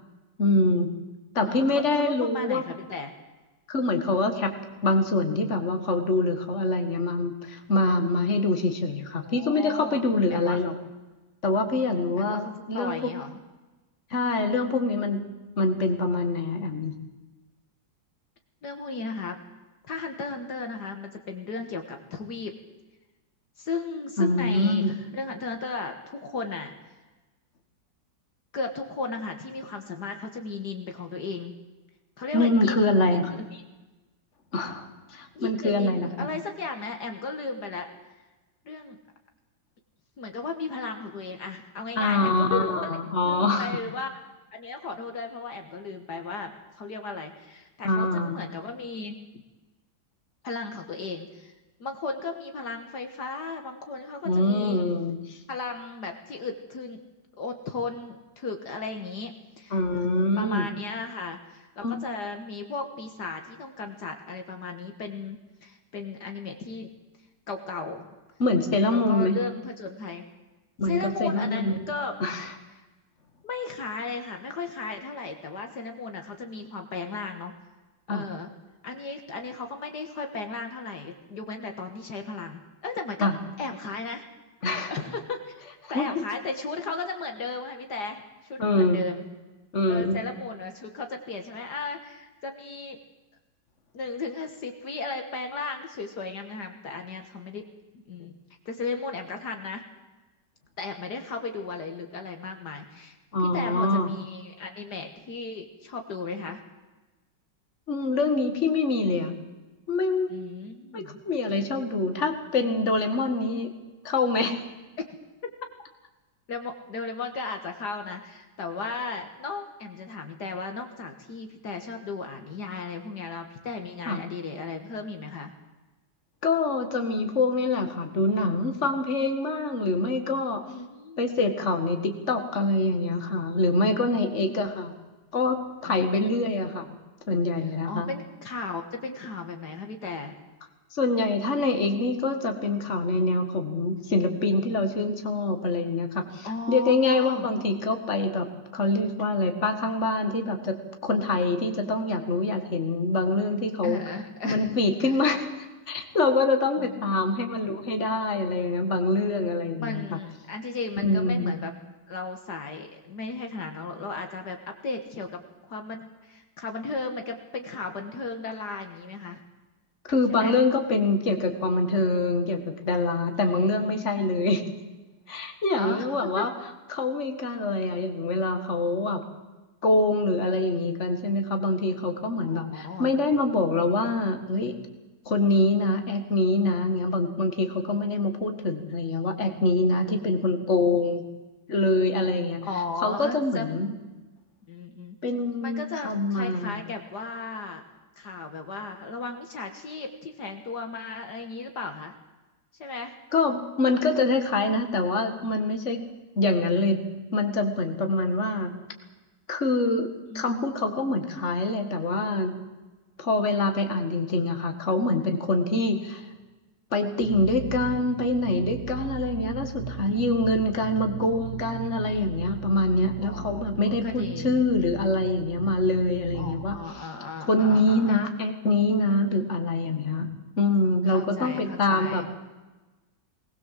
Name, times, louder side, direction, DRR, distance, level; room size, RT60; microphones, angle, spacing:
voice 1, 0.4-0.9 1.3-2.6 3.7-4.5 4.8-10.7 11.4-13.1 14.1-15.3 15.6-16.9 24.2-25.0 32.3-33.3 34.5-36.3 42.0-43.8 47.8-48.4 54.3-55.4 59.7-60.7 61.8-62.0 68.4-69.4 70.8-71.9 72.2-72.5 78.1-78.3 83.2-83.4 84.6-84.9 85.9-86.1 88.6-89.1 89.7-90.2 103.3-104.1 107.9-109.4 109.9-110.3 110.9-113.7 114.0-114.6 124.1-124.2 126.4-130.6 131.2-134.9 135.3-137.0 137.3-138.1 140.9-154.0 154.4-155.4 155.9-160.2 161.0-161.6 170.1-174.6 175.3-176.5 176.9-179.2 179.8-184.7 185.3-191.2 191.7-192.6 193.0-193.9 195.2-196.8 203.3-206.0 206.4-208.7 209.5-210.1 210.3-212.6 213.2-216.3 216.9-227.1 227.5-232.3, left 2 dB, 40° left, 6 dB, 2.1 m, -25 dB
voice 2, 1.4-3.1 9.2-10.0 10.3-10.6 12.1-13.4 18.6-19.4 19.9-22.5 23.6-26.8 28.5-31.5 32.2-33.6 35.4-37.9 38.7-39.0 40.2-43.0 43.2-44.2 44.5-49.2 50.4-51.5 51.8-54.8 55.5-57.0 57.4-59.8 60.4-66.9 67.5-68.1 68.9-70.3 70.8-72.2 72.7-72.8 73.4-77.5 78.1-78.5 78.8-83.3 83.6-84.2 84.9-85.6 85.9-89.2 89.9-93.0 93.9-97.6 97.9-98.4 98.7-99.8 100.8-103.1 103.4-106.6 110.3-111.2 116.5-125.5 130.7-131.3 134.0-134.6 135.8-136.5 137.8-140.3 146.4-147.5 153.8-154.7 155.0-155.2 156.8-157.4 159.8-161.7 162.1-165.4 165.7-169.4 170.3-170.6 173.4-173.7 175.8-176.5 182.4-183.1 190.1-190.3 190.8-190.9 192.6-193.7 194.7-195.2 195.6-197.8 198.2-202.2 202.8-203.1 210.3-210.6 223.2-224.6 226.3-228.2 231.1-232.3, left 4 dB, 65° left, 6 dB, 2.0 m, -35 dB
sound 1, 217.2-226.8, right 7 dB, 55° right, 1.6 m, -37 dB
20.0 x 19.5 x 7.6 m, 1.2 s
omnidirectional pair, 1.9 m